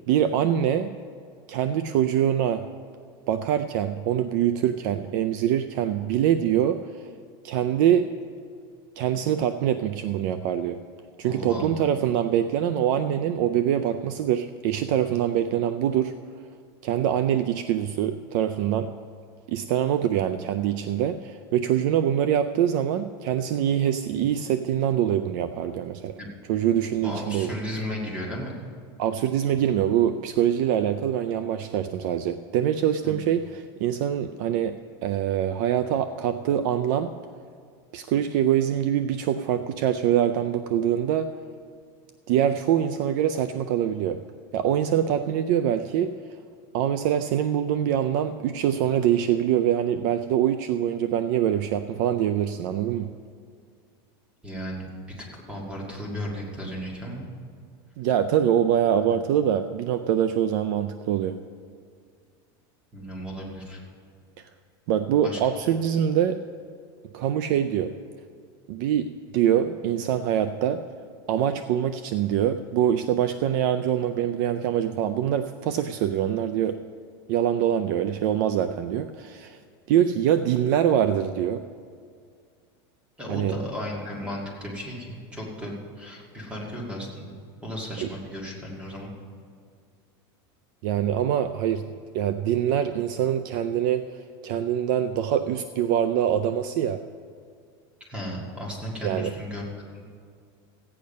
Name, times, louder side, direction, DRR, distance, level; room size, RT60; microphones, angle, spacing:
voice 1, 0.1-1.0 1.5-2.7 3.3-6.8 7.4-8.1 9.0-10.8 11.2-16.1 16.8-18.9 19.5-26.1 26.5-27.5 29.0-34.8 35.0-37.1 37.9-41.3 42.3-44.2 44.5-46.1 46.7-53.1 58.0-61.3 64.9-66.4 67.1-67.9 68.7-70.8 71.3-76.8 77.3-79.6 79.9-81.6 83.3-83.6 88.0-88.1 90.8-91.9 92.1-94.1 94.4-97.0 99.0-99.3, right 10 dB, 50° right, 10 dB, 0.4 m, -24 dB
voice 2, 11.2-11.7 26.2-26.3 27.0-28.5 33.0-33.2 54.4-57.3 62.9-63.8 65.2-65.4 83.2-87.3 87.6-89.1 98.1-100.0, equal, 10° right, -2 dB, 1.9 m, -35 dB
15.0 x 8.7 x 5.3 m, 2.1 s
supercardioid pair, 170°, 13 cm